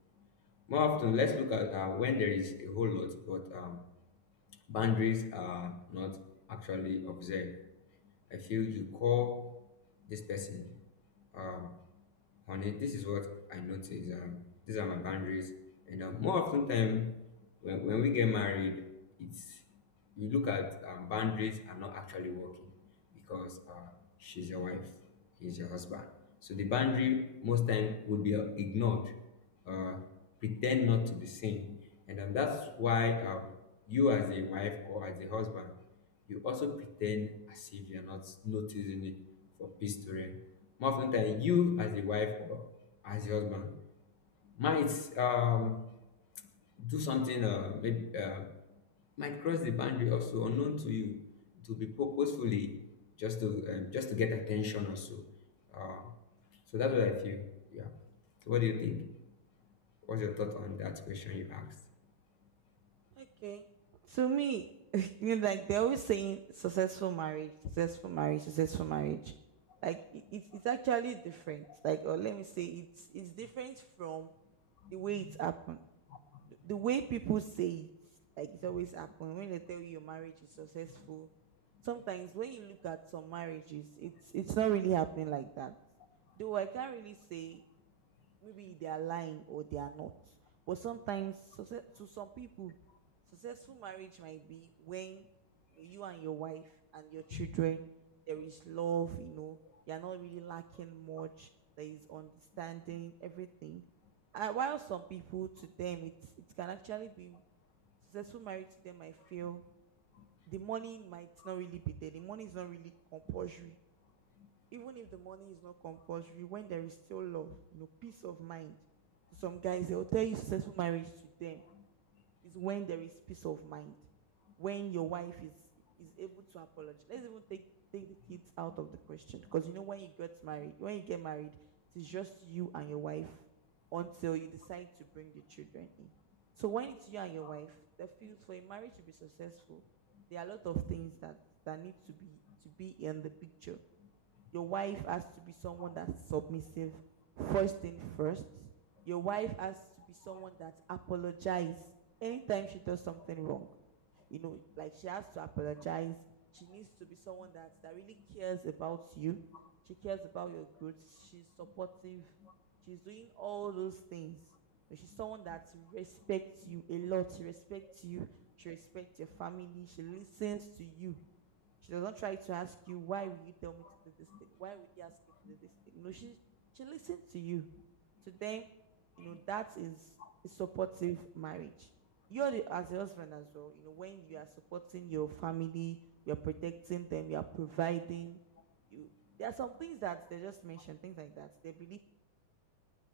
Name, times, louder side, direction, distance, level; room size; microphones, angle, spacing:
voice 1, 0.7-3.8 4.7-6.2 6.5-7.6 8.3-9.6 10.1-10.7 11.3-11.8 12.5-15.6 15.9-17.2 17.6-18.9 19.2-19.6 20.2-22.7 23.1-24.9 25.4-26.1 26.4-29.2 29.6-30.1 30.4-31.8 32.1-33.6 33.9-35.7 36.3-39.2 39.6-40.4 40.8-42.7 43.0-43.8 44.6-45.9 46.8-48.6 49.2-51.3 51.7-52.8 53.2-55.3 55.7-56.1 56.7-58.0 58.5-59.1 60.0-61.7 74.8-74.9 89.8-89.9 97.3-97.5 98.4-98.5 110.1-110.2 111.4-111.5 128.3-128.4 137.4-137.6 145.8-145.9 150.3-150.4 162.4-162.5 174.3-174.4 175.4-175.5 176.2-176.3 179.2-179.4 180.2-180.3, left 6 dB, 60° left, 1.6 m, -34 dB
voice 2, 63.2-63.6 64.0-69.3 69.8-74.3 74.9-75.8 76.5-77.9 78.4-81.3 81.8-85.7 86.4-87.6 88.4-90.3 90.7-92.7 93.3-95.3 95.8-97.8 98.3-99.6 99.9-101.5 101.8-102.3 102.6-103.8 104.3-107.4 108.1-109.6 110.5-113.7 114.7-118.7 119.3-121.6 122.4-123.9 124.6-125.5 126.0-127.6 127.9-131.6 131.9-133.4 133.9-136.1 136.6-139.8 140.3-141.4 141.7-143.8 144.5-147.0 147.4-148.7 149.1-149.8 150.1-151.9 152.2-153.7 154.3-156.2 156.5-159.4 159.8-162.3 162.8-164.4 164.9-168.3 168.6-171.2 171.8-173.8 174.2-174.3 174.6-175.1 175.5-175.6 175.9-176.4 176.7-177.7 178.3-178.7 179.2-180.1 180.4-181.9 182.3-186.0 186.3-188.4 188.9-189.1 189.4-192.0, right 10 dB, 90° right, 0.8 m, -39 dB
27.0 x 9.3 x 3.4 m
omnidirectional pair, 2.4 m